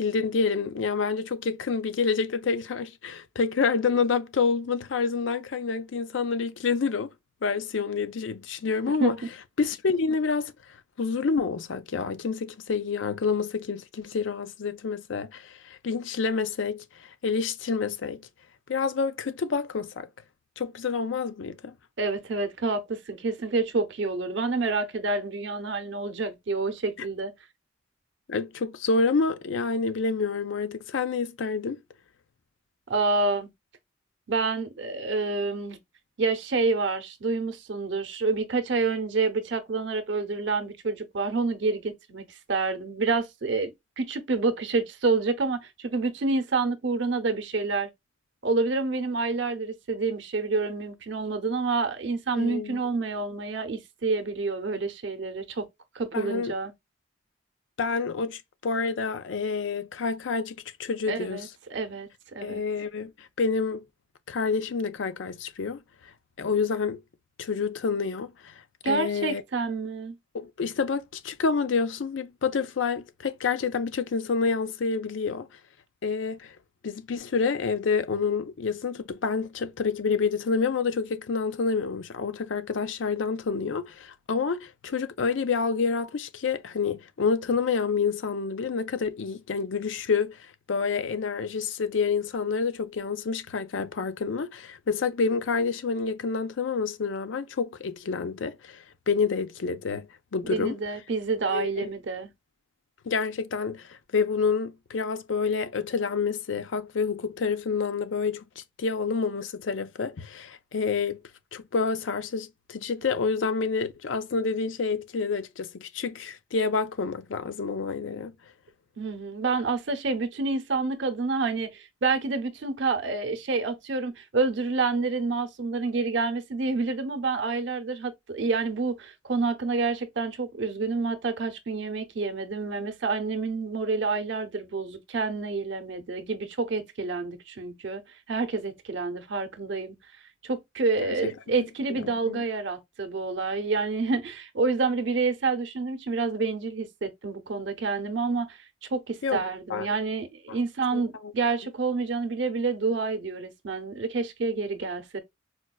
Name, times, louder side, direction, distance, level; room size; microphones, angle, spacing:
voice 1, 0.0-7.1 7.4-9.2 9.6-10.5 11.0-18.2 18.7-20.1 20.6-21.7 27.0-27.1 28.3-31.8 52.3-52.8 56.1-56.5 57.8-61.4 62.4-63.8 64.3-65.8 66.4-67.0 67.4-68.5 68.9-69.4 70.3-75.5 76.0-76.6 76.8-90.4 90.7-100.8 101.5-101.9 103.1-111.2 111.5-118.3 141.2-141.3 141.9-142.4 149.2-149.4 149.7-150.0 150.5-150.6 150.9-151.3, left 5 dB, 85° left, 0.5 m, -28 dB
voice 2, 22.0-27.3 32.9-33.5 34.3-35.8 36.2-47.9 48.4-55.7 55.9-56.7 61.1-62.6 68.8-70.2 100.5-102.3 119.0-138.0 138.3-139.9 140.4-148.6 148.9-155.2, right 3 dB, 70° right, 0.6 m, -28 dB
4.4 x 2.2 x 2.2 m
head